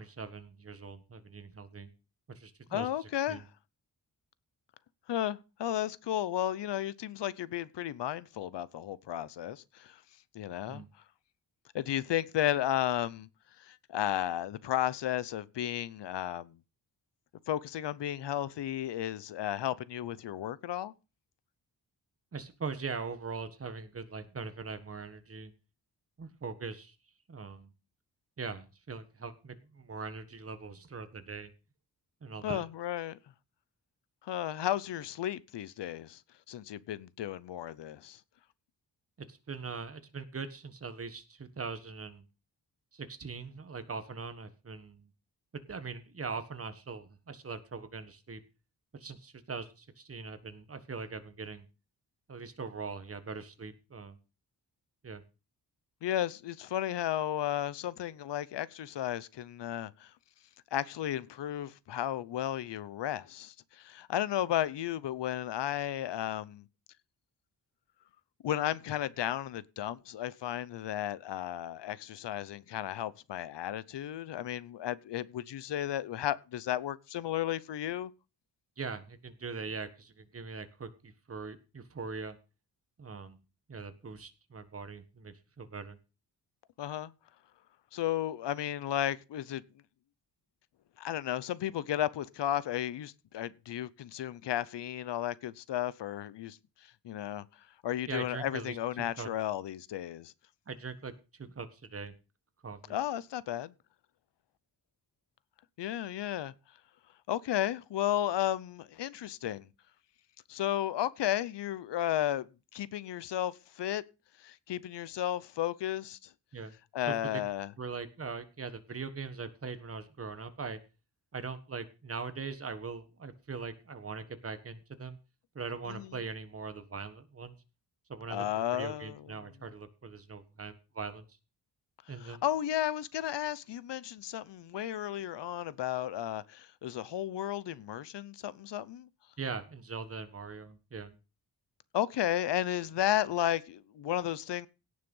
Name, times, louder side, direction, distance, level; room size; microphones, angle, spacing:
voice 1, 0.0-1.9 2.3-3.4 10.7-10.9 22.3-25.5 26.2-26.9 27.3-27.7 28.4-31.5 32.2-32.6 39.2-42.3 42.9-45.1 45.7-48.4 48.9-51.7 52.3-54.2 55.0-55.2 78.8-82.4 83.0-83.4 83.7-86.0 98.1-98.8 99.2-99.3 100.7-102.1 102.6-103.0 116.5-116.7 117.1-117.4 117.8-120.8 121.3-125.2 125.5-127.5 128.1-131.2 132.1-132.4 139.4-141.2, right 4 dB, 35° right, 1.5 m, -41 dB
voice 2, 2.7-3.4 5.1-10.0 10.3-10.8 11.7-13.3 13.6-16.6 17.5-20.9 32.4-33.2 34.2-36.2 36.5-38.2 56.0-60.1 60.7-66.6 68.4-78.1 86.8-87.1 87.9-89.6 91.0-96.6 97.0-97.4 97.8-100.3 102.9-103.7 105.8-106.5 107.3-109.7 110.5-114.0 114.4-116.2 116.9-117.7 125.9-126.2 128.3-129.2 132.2-139.1 141.9-144.7, left 12 dB, 90° left, 0.9 m, -33 dB
17.0 x 6.5 x 5.5 m
wide cardioid pair, 145°, 41 cm